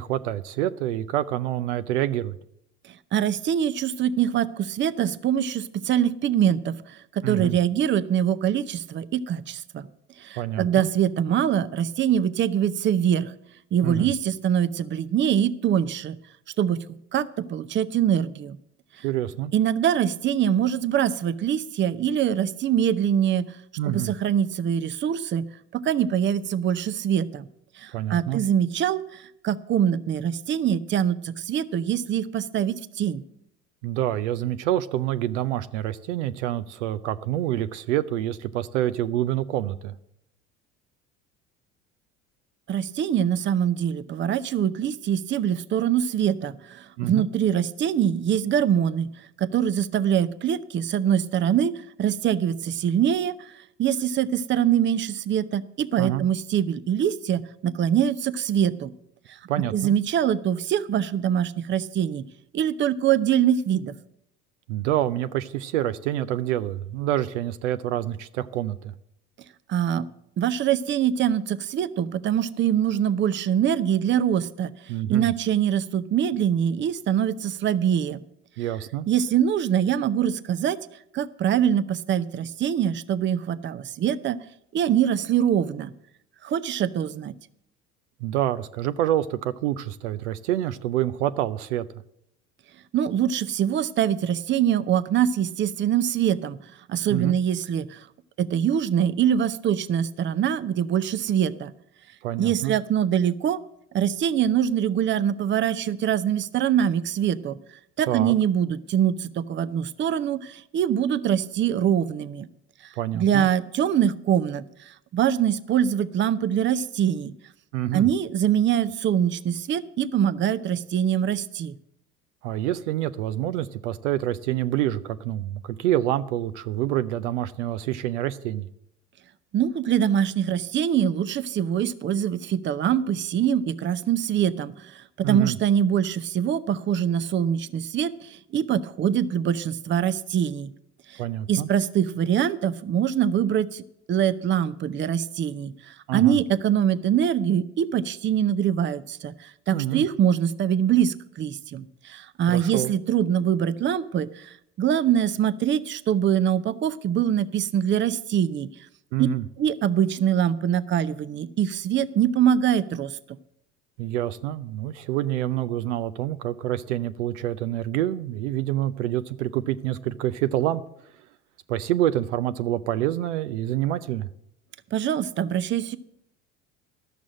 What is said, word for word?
хватает света и как оно на это реагирует? А растения чувствуют нехватку света с помощью специальных пигментов, которые Мгм. реагируют на его количество и качество. Когда Понятно. света мало, растение вытягивается вверх, его Мгм. листья становятся бледнее и тоньше, чтобы хоть как-то получать энергию. Интересно. Иногда растение может сбрасывать листья или расти медленнее, чтобы Мгм. сохранить свои ресурсы, пока не появится больше света. А ты Понятно. замечал, как комнатные растения тянутся к свету, если их поставить в тень? Да, я замечал, что многие домашние растения тянутся к окну или к свету, если поставить их в глубину комнаты. Растения на самом деле поворачивают листья и стебли в сторону света. Мгм. Внутри растений есть гормоны, которые заставляют клетки с одной стороны растягиваться сильнее, если с этой стороны меньше света, и Ага. поэтому стебель и листья наклоняются к свету. А ты Понятно. замечал это у всех ваших домашних растений или только у отдельных видов? Да, у меня почти все растения так делают, ну, даже если они стоят в разных частях комнаты. А, ваши растения тянутся к свету, потому что им нужно больше энергии для роста, Мгм. иначе они растут медленнее и становятся слабее. Ясно. Если нужно, я могу рассказать, как правильно поставить растения, чтобы им хватало света и они росли ровно. Хочешь это узнать? Да, расскажи, пожалуйста, как лучше ставить растения, чтобы им хватало света. Ну, лучше всего ставить растения у окна с естественным светом, особенно Мгм. если это южная или восточная сторона, где больше света. Если Понятно. окно далеко, растения нужно регулярно поворачивать разными сторонами к свету. Так они не Так, будут тянуться только в одну сторону и будут расти ровными. понятно. Для темных комнат важно использовать лампы для растений. Мгм. Они заменяют солнечный свет и помогают растениям расти. А если нет возможности поставить растение ближе к окну, какие лампы лучше выбрать для домашнего освещения растений? Ну, для домашних растений лучше всего использовать фитолампы с синим и красным светом, потому Мгм. что они больше всего похожи на солнечный свет и подходят для большинства растений. Из Понятно. простых вариантов можно выбрать L E D-лампы для растений. Ага. Они экономят энергию и почти не нагреваются, так что Мгм. их можно ставить близко к листьям. А Хорошо. если трудно выбрать лампы, главное смотреть, чтобы на упаковке было написано «для растений». И, Мгм. и обычные лампы накаливания, их свет не помогает росту. Ясно. Ну, сегодня я много узнал о том, как растения получают энергию, и, видимо, придется прикупить несколько фитоламп. Спасибо, эта информация была полезная и занимательная. Пожалуйста, обращайся.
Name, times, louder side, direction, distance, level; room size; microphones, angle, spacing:
voice 1, 0.0-2.4 7.2-7.6 10.4-10.9 13.8-14.1 19.0-19.5 23.8-24.1 27.9-28.4 33.8-39.9 47.0-47.3 56.0-56.2 59.5-59.9 64.7-68.9 74.9-75.3 78.6-79.1 88.2-91.8 97.1-97.4 102.2-102.7 108.1-108.3 113.0-113.5 117.7-118.1 122.4-128.7 135.2-135.6 141.2-141.7 146.1-146.4 149.7-150.0 152.5-152.9 159.1-159.4 164.0-170.8 171.7-174.3, right 13 dB, 70° right, 0.6 m, -27 dB
voice 2, 2.9-9.9 10.2-13.3 13.7-16.2 16.6-16.8 17.1-18.6 19.5-23.6 23.8-25.4 25.7-27.4 27.8-33.2 42.7-58.9 59.3-59.4 59.7-62.2 62.5-63.9 69.7-70.1 70.4-78.2 79.1-80.8 81.1-84.4 84.7-85.9 86.4-87.4 92.9-96.6 96.9-98.1 98.4-101.7 102.4-103.6 103.9-107.6 108.0-112.5 112.8-117.3 117.9-121.7 129.5-140.7 141.1-141.2 141.5-158.7 159.2-159.3 159.6-163.4 174.9-176.0, right 9 dB, 30° right, 0.6 m, -24 dB
13.0 x 6.2 x 7.4 m
hypercardioid pair, 70°, 36 cm